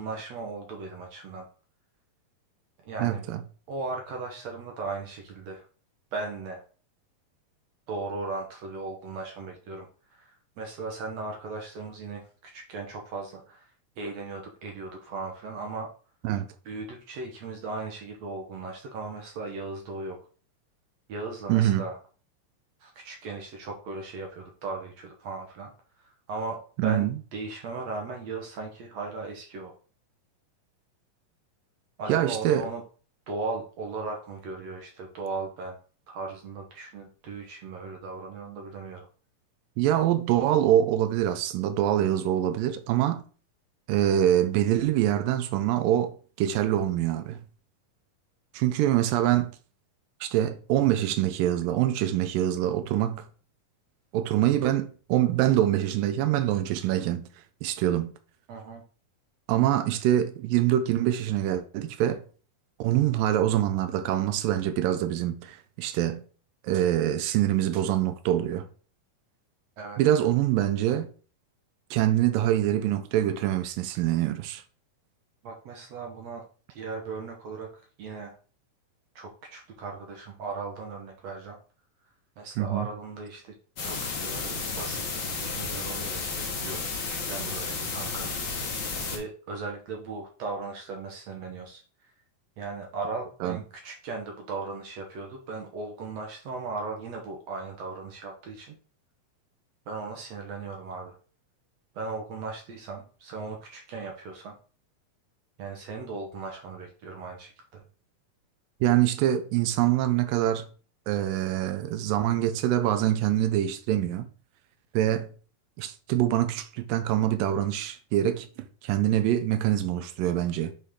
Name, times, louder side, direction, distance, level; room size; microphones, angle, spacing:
voice 1, 0.0-1.5 2.8-3.2 3.7-5.7 6.1-6.6 7.9-13.7 14.0-15.9 16.7-20.2 21.1-22.0 22.8-25.7 26.0-29.8 32.0-32.8 33.3-35.8 36.1-39.1 58.5-58.8 69.8-70.0 75.4-76.4 76.7-78.4 79.2-81.6 82.4-88.5 89.1-92.1 92.6-98.8 99.9-101.2 101.9-104.6 105.6-107.8, right 3 dB, 65° right, 1.9 m, -37 dB
voice 2, 3.0-3.4 16.2-16.5 21.5-21.8 26.8-27.1 32.1-32.7 39.8-43.2 43.9-47.4 48.5-49.5 50.2-53.3 54.1-57.3 57.6-58.1 59.5-62.2 62.8-66.2 66.6-68.7 70.0-71.1 71.9-74.6 82.6-82.9 93.4-93.6 108.8-110.7 111.1-114.3 114.9-115.3 115.8-120.7, right 12 dB, 85° right, 2.4 m, -25 dB
sound 1, 83.8-89.2, left 4 dB, 50° left, 1.6 m, -32 dB
8.2 x 4.3 x 3.7 m
omnidirectional pair, 3.9 m